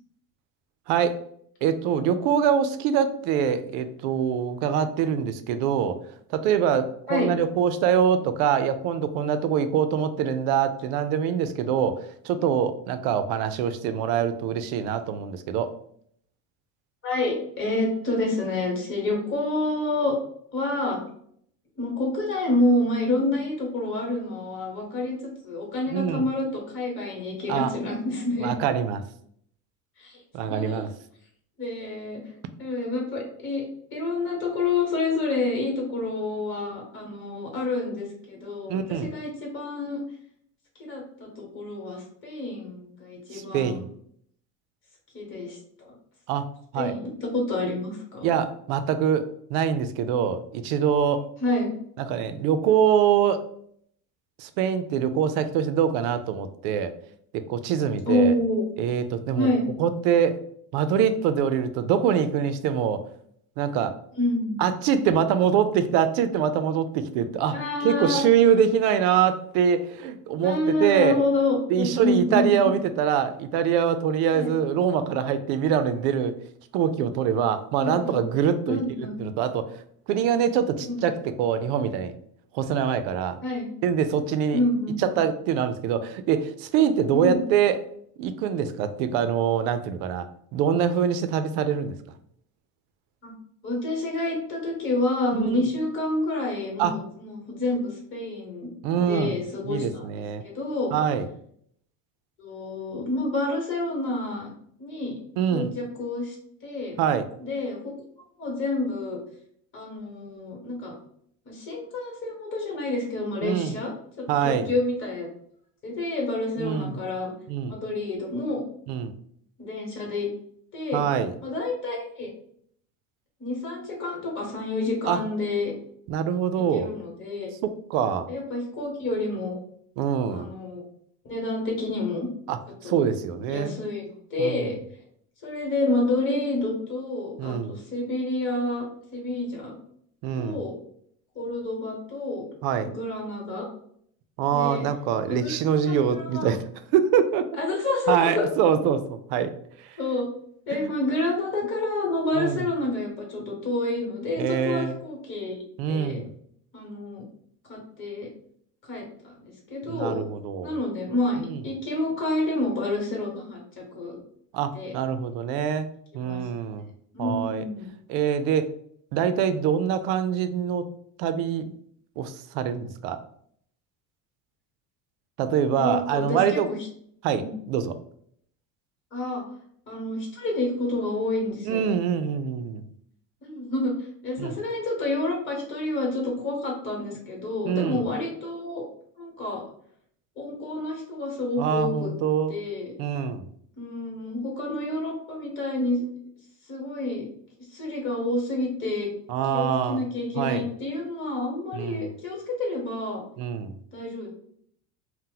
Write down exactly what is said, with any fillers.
はい。えっと、旅行がお好きだって、えっと、伺ってるんですけど、例えば、こんなはい。旅行したよとか、いや、今度こんなとこ行こうと思ってるんだって何でもいいんですけど、ちょっとなんかお話をしてもらえると嬉しいなと思うんですけど。はい。えーっとですね、私、旅行は、まあ、国内も、まあ、いろんないいところあるのは分かりつつ、お金が貯まうん。ると海外に行きがちあ、なんですね。わかります。わかります。で、なので、やっぱり、いろんなところ、それぞれいいところは、あの、あるんですけど、うん。私が一番好きだったところは、スペインが一番好スペイン。きでした。あ、スペはい。イン行ったことありますか？いや、全くないんですけど、一度、はい。なんかね、旅行スペインって旅行先としてどうかなと思って、で、こう地図見て、おー。えーと、でも、はい。ここってマドリッドで降りるとどこに行くにしても、なんか、うん。あっち行ってまた戻ってきて、あっち行ってまた戻ってきてって、あ、結構あ周遊できないなってあ、思ってなるほて、ど。で、一うんうん緒にイタリアを見うんうん。てたら、イタリアはとりあえずはい。ローマから入ってミラノに出る飛行機を取れば、まあなんとかぐるっと行けるうんうん。っていうのと、あと、国がね、ちょっとちっちゃうん。くて、こう、日本みたいに細長いから、はい。全然そっちに行っうんうん。ちゃったっていうのはあるんですけど、で、スペインってどうやっうん。て行くんですかっていうか、あの、なんていうのかな、どんな風にして旅されるんですか？あ、私が行った時は、もううん。にしゅうかんぐらい、もあ、う、もう全部スペインうん、で過ごしいいですたんですね。けど、はい。と、まあ、バルセロナに到うん、着をして、はい。で、他はもう全部、あのーなんか、新幹線ほどじゃないですけど、まあ、列うん、車、ちょっとはい。特急みたいな感じで、バルセロナうん、からうん、マドリードもうん、電車で行って、はい。まあ、大体に、さんじかんとかさん、よじかんあ、でなるほ行けるど。ので、そっか。やっぱ飛行機よりも、うん。あの、値段的にも、ちょあ、っとそうですよね。安いので、うん、それでマドリードと、あとうん、セビリア、セビージャうん。と、コルドバと、はい。グラナダああ、で、なんかで、グ歴史の授ラナダから、業みたいな。あ、そうそうはい、そうそうそうそうそう。はい。そう。で、まあ、グラナダからのバルセロうん。ナがやっぱちょっと遠いので、そこは飛え行機ー、うで、ん。あの、買って帰ったんですけなるど、ほど。なので、まあ、うん。行きも帰りもバルセロナ発着あ、でなるほどね。う行きましたん。ね。うはーい。ん。えーで、大体どんな感じの旅をされるんですか？例えば、えっと、あの、割と、私結構ひ、はい、どうぞ。あ、あの、一人で行くことが多いんですよ。うんうんうんで、うん。うん。さすがにちょっとヨーロッパ一人はちょっと怖かったんですけど、でもうん。割と、なんか、温厚な人がすごくああ、多くっ本当。て、うん。うん、他のヨーロッパみたいにすごいスリが多すぎて気をつけあなきゃいあ、けないっはい。ていうのはあんまりうん。気をつけてればうん。大丈夫。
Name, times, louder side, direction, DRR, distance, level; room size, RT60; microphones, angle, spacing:
voice 1, 0.9-1.2 1.6-6.0 6.3-15.7 25.9-26.2 27.5-27.7 28.4-29.0 30.3-30.9 38.7-39.1 43.3-43.9 46.3-46.5 46.7-46.9 48.2-51.3 52.0-53.4 54.4-56.9 57.3-58.3 58.8-59.5 59.8-60.4 60.7-63.0 63.6-63.9 64.6-71.2 71.7-76.3 76.7-79.7 80.1-81.1 81.4-82.1 82.5-83.4 83.8-84.6 85.0-87.8 88.2-90.3 90.5-91.9 95.3-95.6 96.8-97.0 98.8-99.4 99.6-100.4 100.9-101.3 105.4-105.7 107.0-107.2 113.4-113.8 114.3-114.7 116.6-117.0 117.5-117.7 118.9-119.1 120.9-121.3 125.1-125.2 126.1-126.9 127.6-128.3 130.0-130.5 132.5-133.8 134.4-134.7 137.4-137.8 140.2-140.6 142.6-142.9 144.4-146.6 146.9-147.5 148.1-149.5 149.8-150.0 150.7-150.9 152.4-152.7 154.4-155.0 155.8-156.3 159.9-160.7 161.4-161.6 164.5-166.9 167.2-167.6 168.1-168.7 169.1-170.9 171.2-171.7 172.2-173.2 175.4-176.7 177.2-178.0 181.6-182.8 184.4-184.5 187.6-188.0 191.6-192.5 193.0-193.5 199.3-200.0 200.4-200.7 201.7-202.1 203.4-203.8, right 8 dB, 75° right, 10 dB, 0.5 m, -24 dB
voice 2, 17.0-20.1 20.5-21.0 21.8-25.1 25.4-28.5 30.0-30.2 30.5-30.8 31.6-32.2 32.6-33.6 33.9-40.0 40.8-43.8 45.1-45.9 46.7-48.3 51.4-51.7 58.0-58.6 59.4-59.7 64.2-64.6 64.9-65.0 67.5-68.2 70.4-72.7 74.3-74.5 77.8-78.2 78.7-79.2 80.8-81.0 83.4-83.7 84.5-84.9 87.1-87.4 93.2-93.3 93.6-98.7 99.1-100.0 100.4-100.9 102.4-104.5 104.8-105.1 105.5-106.3 106.6-107.0 107.4-107.8 108.4-109.2 109.7-110.9 111.4-113.9 114.2-115.3 115.8-117.3 117.6-118.6 119.6-120.3 120.7-121.0 121.4-122.3 123.4-125.7 126.7-127.5 128.3-129.6 130.3-130.8 131.2-132.3 132.8-133.0 133.5-134.7 135.4-138.8 139.1-139.7 140.3-140.7 141.3-142.5 142.9-143.7 144.5-144.9 145.3-145.5 145.9-146.5 147.6-148.5 150.0-150.3 150.7-156.2 156.7-157.2 157.7-158.3 158.9-160.2 160.6-164.2 164.7-164.9 166.2-166.4 167.1-167.9 175.7-176.8 177.4-177.6 179.1-179.4 179.9-181.8 183.4-183.9 184.2-188.8 189.2-189.6 190.4-192.1 192.5-192.9 193.8-196.0 196.7-197.2 197.7-199.1 199.5-203.2 203.9-204.3, left 2 dB, 30° left, -1 dB, 1.2 m, -28 dB
2.7 x 2.1 x 3.8 m, 0.65 s
cardioid pair, 140°, 39 cm